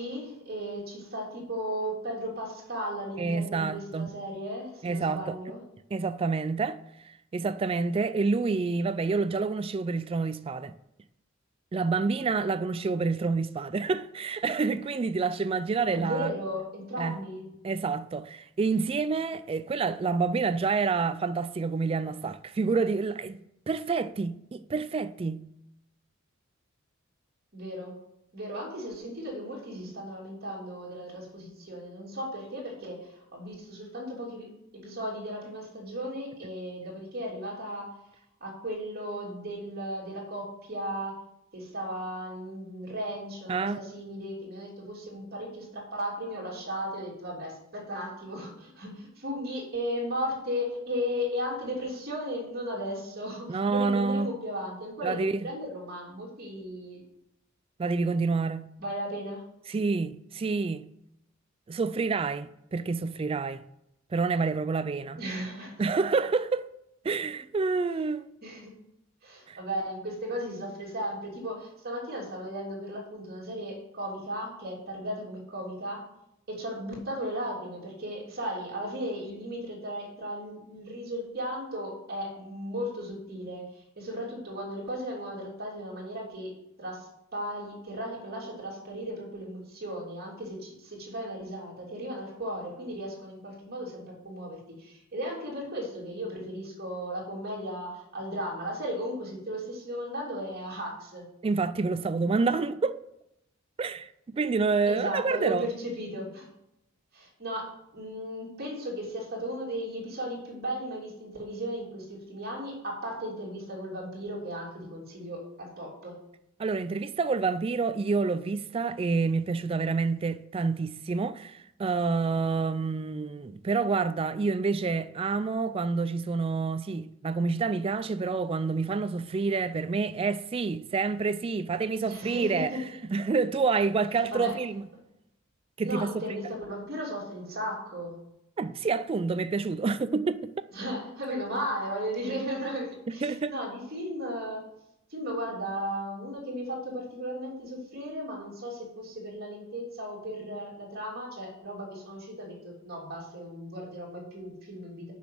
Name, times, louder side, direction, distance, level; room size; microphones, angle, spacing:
voice 1, 0.0-5.6 15.9-17.4 27.5-27.9 28.3-34.5 34.8-37.9 38.4-41.2 41.5-57.0 58.8-59.4 65.2-65.8 68.4-68.7 69.2-76.0 76.5-83.7 84.0-86.5 86.8-101.3 104.9-106.5 107.1-116.2 132.0-132.8 134.3-134.6 135.8-138.1 140.7-144.6 145.1-155.1, equal, 50° right, 3.1 m, -36 dB
voice 2, 3.2-4.1 4.8-5.4 5.9-10.7 11.7-16.3 17.0-17.2 17.6-23.4 23.7-25.4 43.5-43.8 53.5-54.3 55.0-55.5 57.8-58.7 59.7-60.9 61.7-63.6 64.1-65.2 65.8-66.7 67.0-68.3 69.5-69.6 101.4-103.0 103.8-105.7 116.6-134.8 135.8-136.2 138.6-140.5 143.1-143.5, right 4 dB, 25° right, 0.3 m, -28 dB
7.1 x 6.0 x 7.6 m
head